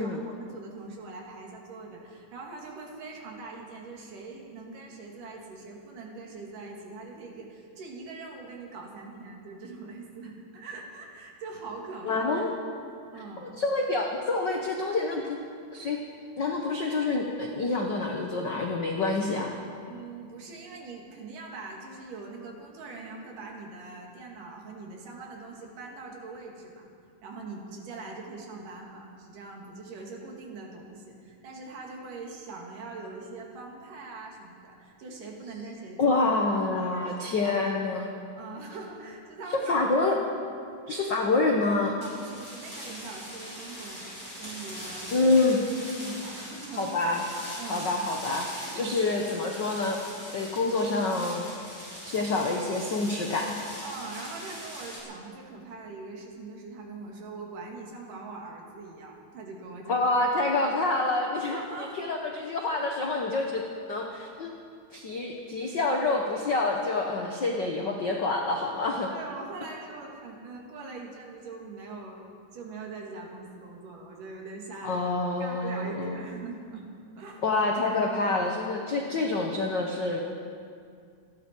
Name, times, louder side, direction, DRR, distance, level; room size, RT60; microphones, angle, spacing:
voice 1, 0.0-12.2 13.1-13.5 19.8-26.9 27.2-36.3 36.7-37.6 38.4-39.9 42.0-45.3 46.0-46.9 47.6-47.9 48.6-49.0 53.8-60.0 61.5-62.0 69.1-75.0 75.4-76.9 77.2-77.4, right 3 dB, 80° right, -1 dB, 3.8 m, -42 dB
voice 2, 12.0-12.6 13.4-15.4 15.7-16.0 16.4-19.5 36.0-38.1 39.7-40.2 40.9-42.0 45.1-45.7 46.8-47.3 47.6-50.0 50.3-51.4 52.0-53.6 59.9-61.6 62.0-69.1 74.8-76.2 77.4-80.2, left 3 dB, 70° left, 1 dB, 1.0 m, -27 dB
sound 1, 42.0-55.0, equal, 5° right, 4.6 m, -41 dB
28.0 x 11.0 x 4.6 m, 2.3 s
omnidirectional pair, 3.7 m